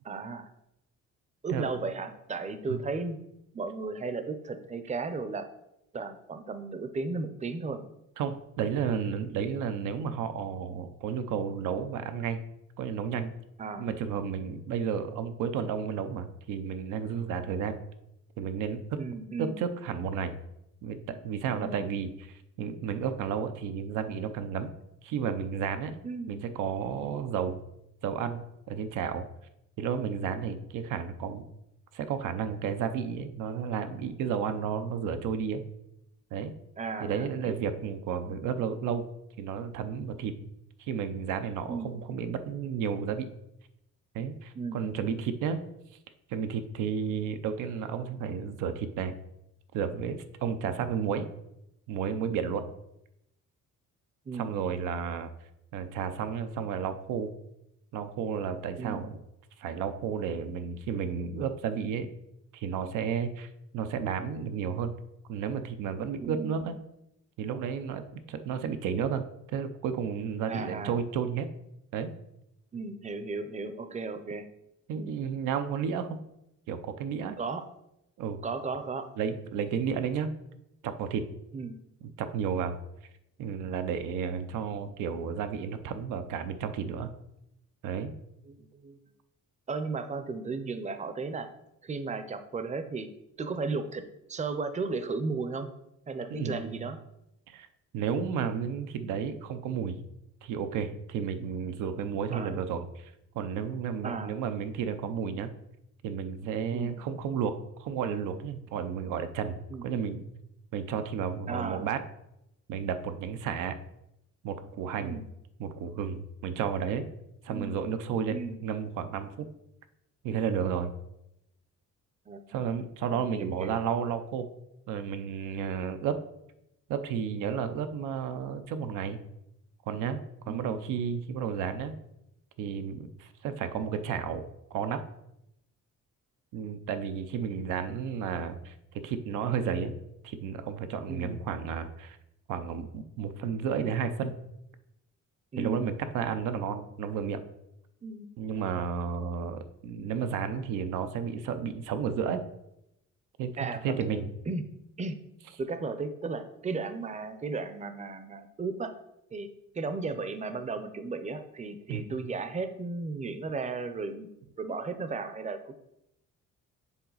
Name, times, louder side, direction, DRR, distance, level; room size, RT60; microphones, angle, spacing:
voice 1, 0.0-0.5 1.4-3.2 3.5-5.5 5.9-7.8 13.6-13.9 19.0-19.6 21.5-21.9 26.0-26.4 36.8-37.6 41.7-41.9 44.6-45.1 54.3-54.5 58.8-59.0 66.2-66.7 70.5-71.0 72.7-74.5 74.9-75.1 77.4-77.7 78.4-79.1 81.5-81.8 88.5-89.0 89.7-91.5 91.8-93.1 93.4-94.0 94.3-95.7 96.1-97.0 102.3-102.6 104.0-104.3 106.7-106.9 109.7-109.8 111.5-111.8 115.0-115.2 117.5-117.8 118.3-118.6 122.3-122.7 123.1-123.8 130.5-130.7 141.1-141.3 145.5-145.8 148.0-148.3 153.6-154.7 155.0-155.2 155.6-158.9 159.3-159.5 159.7-164.3 164.6-165.7, right 4 dB, 25° right, 10 dB, 0.6 m, -35 dB
voice 2, 8.2-12.4 12.8-13.3 13.8-17.8 18.4-19.0 19.4-20.3 20.8-24.7 25.0-26.0 26.3-27.6 28.0-29.3 29.8-31.4 31.9-35.6 36.3-36.5 37.0-39.1 39.4-40.3 40.8-43.3 44.1-45.6 46.3-49.2 49.7-51.3 51.9-52.7 54.3-55.3 55.7-57.3 57.9-59.1 59.6-62.1 62.5-64.9 65.3-66.8 67.4-71.5 71.9-72.1 74.9-76.2 76.7-77.4 78.2-78.4 79.2-80.3 80.8-81.3 82.0-82.8 83.4-87.1 87.8-88.1 96.3-96.8 97.5-97.7 97.9-100.0 100.4-105.5 106.0-110.2 110.7-112.0 112.7-113.8 114.4-115.2 115.6-117.1 117.4-119.5 120.2-120.9 122.5-124.5 124.9-126.2 126.9-129.2 129.9-132.0 132.6-134.4 134.7-135.0 136.5-139.9 140.2-142.2 142.5-144.4 145.6-147.4 148.4-152.5 153.4-154.3 161.9-162.0, right 7 dB, 90° right, 9 dB, 0.6 m, -32 dB
7.1 x 4.0 x 3.9 m, 0.83 s
cardioid pair, 90°, 30 cm